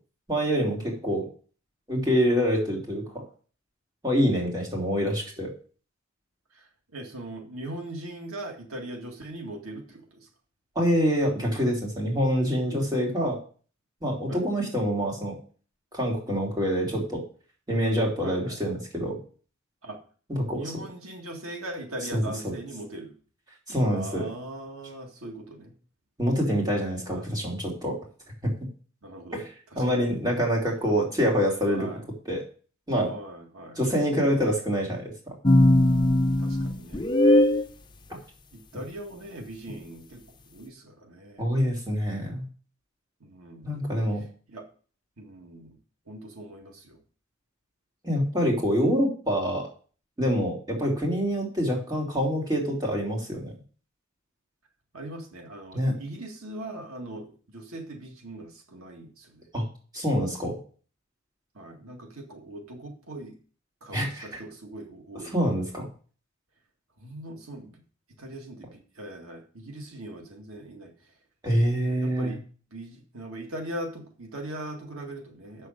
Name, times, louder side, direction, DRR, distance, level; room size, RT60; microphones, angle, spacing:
voice 1, 0.3-1.3 1.9-3.2 4.0-5.5 10.7-13.4 14.0-15.4 15.9-17.2 17.7-19.2 20.3-20.7 22.1-22.5 23.7-24.3 26.2-28.0 28.4-28.5 29.3-29.5 29.7-31.9 32.2-32.4 32.9-33.1 33.8-35.3 38.1-38.2 41.4-42.5 43.6-44.2 48.0-49.7 50.2-53.5 55.7-56.0 59.5-59.6 59.9-60.6 63.9-64.4 65.2-65.9 71.4-72.4, equal, 20° right, -2 dB, 3.1 m, -26 dB
voice 2, 6.5-10.3 14.3-14.4 18.2-18.6 19.8-20.0 20.4-23.1 23.9-25.7 27.0-27.2 29.0-30.2 31.7-32.0 33.0-33.8 36.4-37.0 38.5-41.5 43.2-43.7 44.5-44.7 45.2-45.8 46.1-47.0 54.9-59.5 61.5-63.3 63.8-65.3 67.0-67.7 68.2-70.9 72.0-72.4 72.7-75.7, right 1 dB, 85° right, 2 dB, 2.0 m, -40 dB
sound 1, 35.4-37.7, left 1 dB, 20° left, 0.7 m, -19 dB
7.8 x 6.6 x 6.6 m, 0.40 s
head